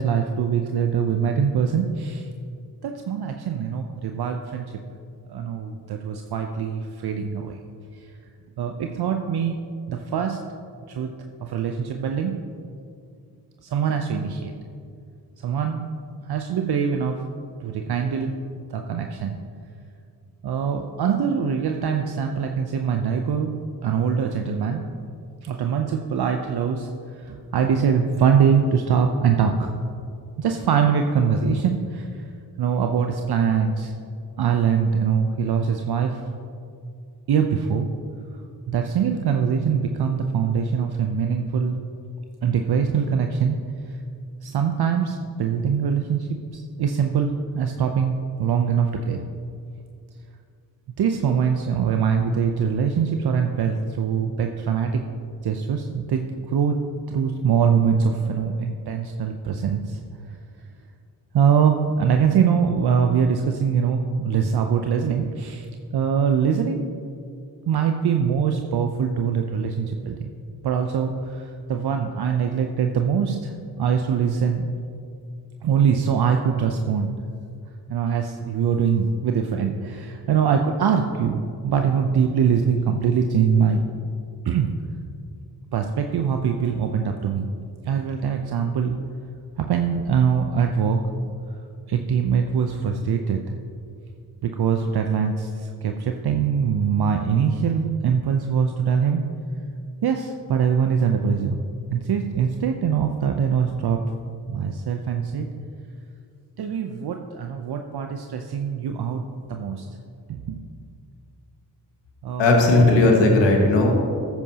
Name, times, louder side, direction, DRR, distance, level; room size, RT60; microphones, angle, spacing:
voice 1, 0.0-2.3 2.8-4.8 5.3-7.6 7.9-8.0 8.6-9.6 9.9-10.4 10.9-11.1 11.4-12.4 13.6-14.5 15.4-15.8 16.2-17.2 17.6-18.3 18.7-19.4 20.4-24.8 25.4-29.7 30.4-32.2 32.6-33.9 34.4-36.2 37.3-37.9 38.7-41.8 42.4-43.6 43.9-44.0 44.4-49.2 51.0-55.0 55.4-56.8 57.1-60.0 61.3-66.9 67.7-70.3 70.6-73.5 73.8-74.7 75.6-77.1 77.9-83.8 84.4-84.7 85.7-87.5 87.8-89.0 89.6-91.1 91.9-93.4 94.4-99.2 100.0-101.6 101.9-104.0 104.5-105.5 106.6-109.2 109.5-109.9 110.3-110.6 112.2-112.9, right 7 dB, 60° right, 4 dB, 0.7 m, -23 dB
voice 2, 112.4-114.1, left 2 dB, 80° left, 0 dB, 1.8 m, -16 dB
12.5 x 8.9 x 2.9 m, 2.3 s
supercardioid pair, 45°, 43 cm